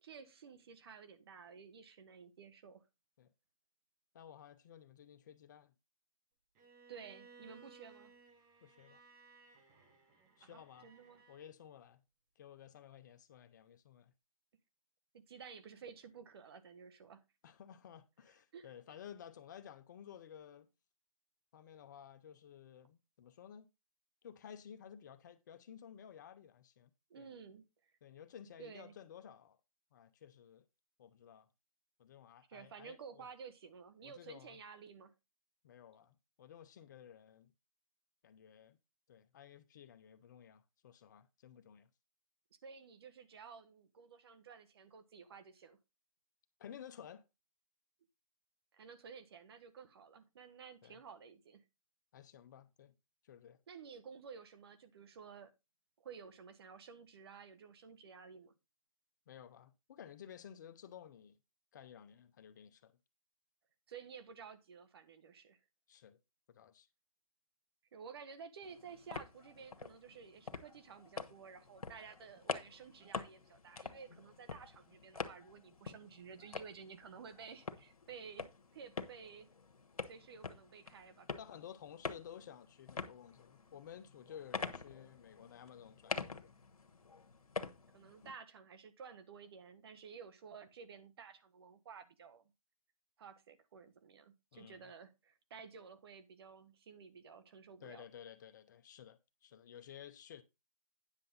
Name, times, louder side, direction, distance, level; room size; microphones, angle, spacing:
voice 1, 0.0-2.8 6.9-8.1 10.4-11.2 15.1-17.2 18.5-18.7 27.1-27.6 28.6-29.0 32.5-35.1 42.6-45.8 48.7-51.6 53.7-55.5 56.0-58.5 63.9-65.6 67.9-79.5 80.1-81.4 87.9-92.5 93.2-98.1, right 6 dB, 45° right, 1.4 m, -53 dB
voice 2, 4.1-5.7 8.6-9.0 10.4-10.9 11.3-12.0 12.4-14.1 17.4-20.7 21.5-23.7 24.2-26.9 27.2-27.3 28.0-29.6 29.9-30.7 31.0-31.5 32.0-33.3 34.0-34.6 35.6-37.5 38.2-38.8 39.1-41.9 46.6-47.2 50.8-51.0 52.1-52.9 53.2-53.6 59.3-61.4 61.7-62.9 65.9-66.2 66.5-66.9 81.4-86.5 94.5-94.8 97.8-100.4, left 9 dB, 30° left, 0.7 m, -54 dB
Bowed string instrument, 6.6-11.5, right 4 dB, 20° right, 1.4 m, -61 dB
sound 1, 68.6-88.3, left 4 dB, 85° left, 1.2 m, -47 dB
9.8 x 6.7 x 3.9 m
hypercardioid pair, 155°, 18 cm